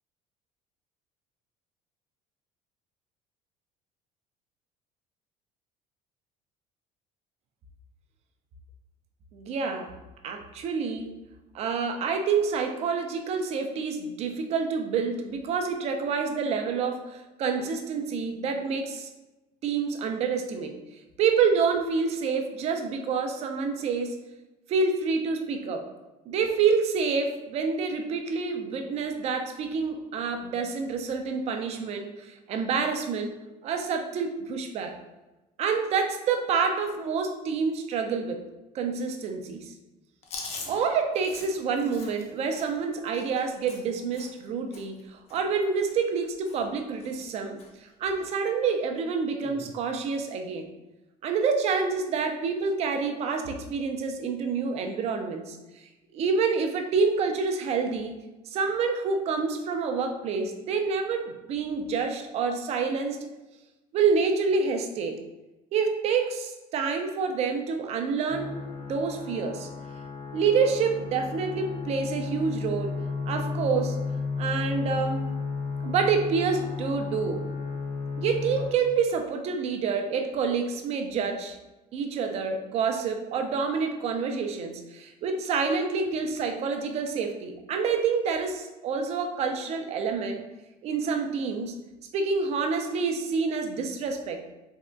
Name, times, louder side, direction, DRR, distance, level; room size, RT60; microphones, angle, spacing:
voice 1, 9.3-9.9 10.2-11.1 11.5-19.1 19.6-20.7 21.2-24.2 24.7-25.9 26.3-33.3 33.6-35.0 35.6-38.4 38.7-39.7 40.7-47.6 48.0-50.7 51.2-55.6 56.1-58.1 58.5-63.3 63.9-65.2 65.7-68.6 68.9-69.7 70.3-73.0 73.3-74.0 74.4-75.2 75.8-77.4 78.2-81.6 81.9-90.4 90.8-91.8 92.1-94.4, right 5 dB, 45° right, 5 dB, 0.4 m, -27 dB
Chewing mastication, 40.2-44.5 44.7-45.0 45.3-46.2 46.4-46.8 47.0-47.7 48.1-48.3 49.3-49.7, left 3 dB, 45° left, 0.5 m, -43 dB
sound 1, 68.3-78.7, left 4 dB, 80° left, 1.1 m, -33 dB
3.4 x 2.1 x 2.5 m, 1.1 s
cardioid pair, 125°, 15 cm